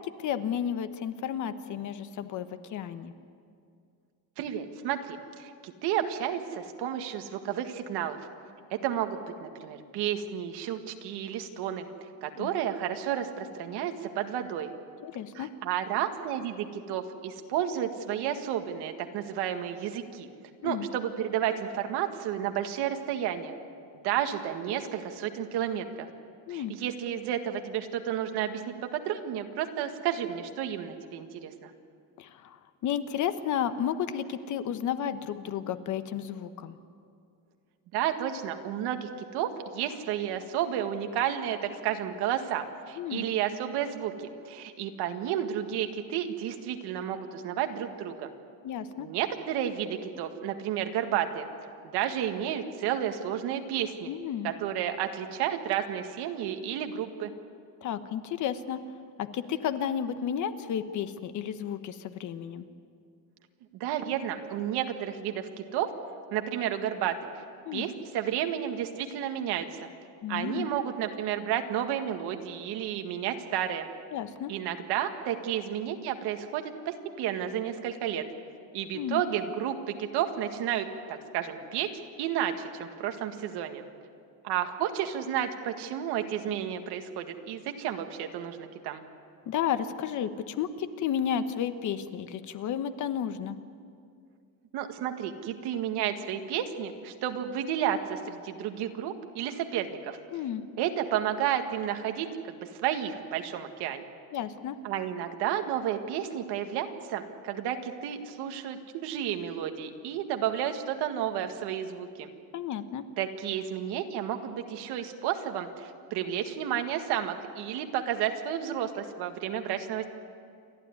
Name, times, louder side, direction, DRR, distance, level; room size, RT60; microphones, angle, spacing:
voice 1, 0.0-3.1 12.4-12.5 15.0-15.5 20.6-20.9 26.5-26.7 32.2-32.6 32.8-36.8 43.0-43.3 48.6-49.1 54.1-54.5 57.8-58.8 59.2-62.7 67.6-67.9 70.2-70.7 74.1-74.5 78.9-79.2 89.5-93.6 100.3-100.6 104.3-104.8 112.5-113.0, left 9 dB, 50° left, 10 dB, 1.1 m, -32 dB
voice 2, 4.4-8.2 8.7-11.9 12.2-14.7 15.4-20.3 20.6-23.5 24.0-26.1 26.5-31.7 37.9-39.5 39.7-48.3 49.0-51.5 51.9-54.1 54.4-57.3 63.8-65.9 66.3-67.2 67.7-69.9 70.3-73.9 74.5-78.2 78.7-81.9 82.2-83.8 84.4-89.0 94.7-100.2 100.8-104.0 104.8-112.3 113.2-120.1, right 10 dB, 85° right, 6 dB, 1.9 m, -31 dB
29.0 x 12.0 x 9.7 m, 2.4 s
cardioid pair, 170°, 38 cm